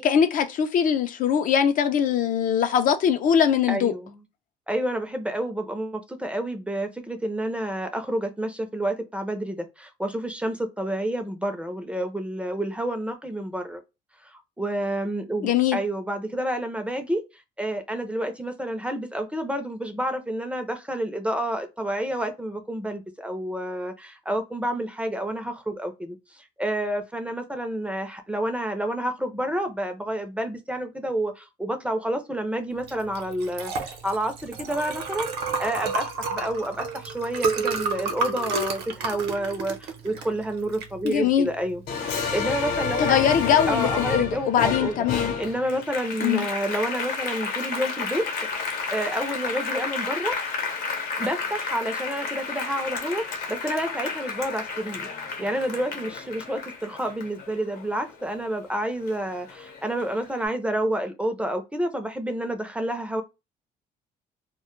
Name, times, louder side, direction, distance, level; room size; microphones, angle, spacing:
voice 1, 0.0-3.9 15.4-15.8 41.0-41.5 43.0-45.3 46.2-46.5, left 8 dB, 50° left, 0.4 m, -22 dB
voice 2, 3.7-4.2 4.7-13.8 14.2-17.2 17.6-35.3 35.6-43.2 43.7-44.9 45.4-48.3 48.9-50.3 51.2-55.1 55.4-63.2, right 1 dB, 5° right, 0.4 m, -29 dB
Liquid, 32.8-43.0, right 4 dB, 75° right, 0.7 m, -31 dB
Applause, 41.9-58.7 59.1-60.2, left 5 dB, 70° left, 0.8 m, -31 dB
2.2 x 2.1 x 2.9 m
cardioid pair, 110°, 17 cm